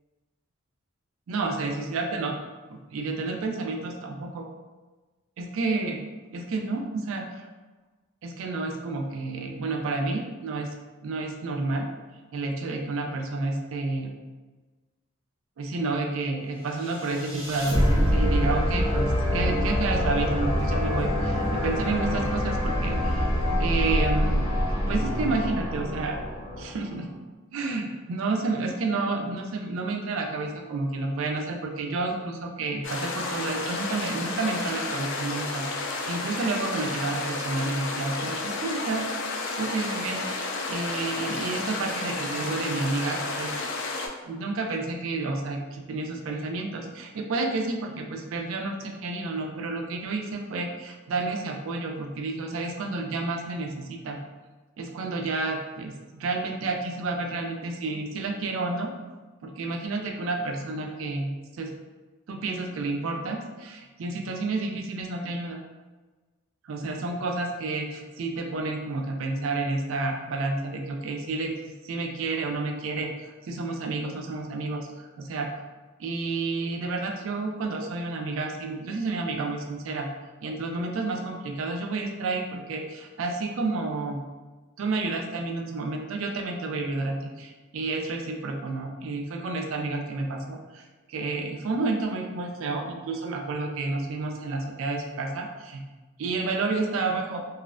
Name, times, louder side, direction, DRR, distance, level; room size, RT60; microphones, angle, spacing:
voice 1, 1.3-2.3 2.7-4.5 5.4-6.0 6.3-7.5 8.2-10.7 11.0-11.9 12.3-14.1 15.6-23.3 23.6-24.5 24.9-26.2 26.6-27.1 27.5-39.1 39.6-40.2 40.7-43.5 44.2-54.2 54.8-58.9 59.4-61.3 61.6-61.7 62.3-65.6 66.6-71.5 71.8-73.1 73.4-75.5 76.0-80.1 80.4-84.2 84.8-90.8 91.1-95.8 96.2-97.4, right 3 dB, 65° right, 2 dB, 0.3 m, -30 dB
sound 1, 16.8-27.0, equal, 25° right, 0.8 m, -25 dB
sound 2, 32.8-44.1, left 3 dB, 60° left, 0.3 m, -31 dB
2.4 x 2.1 x 2.4 m, 1.3 s
head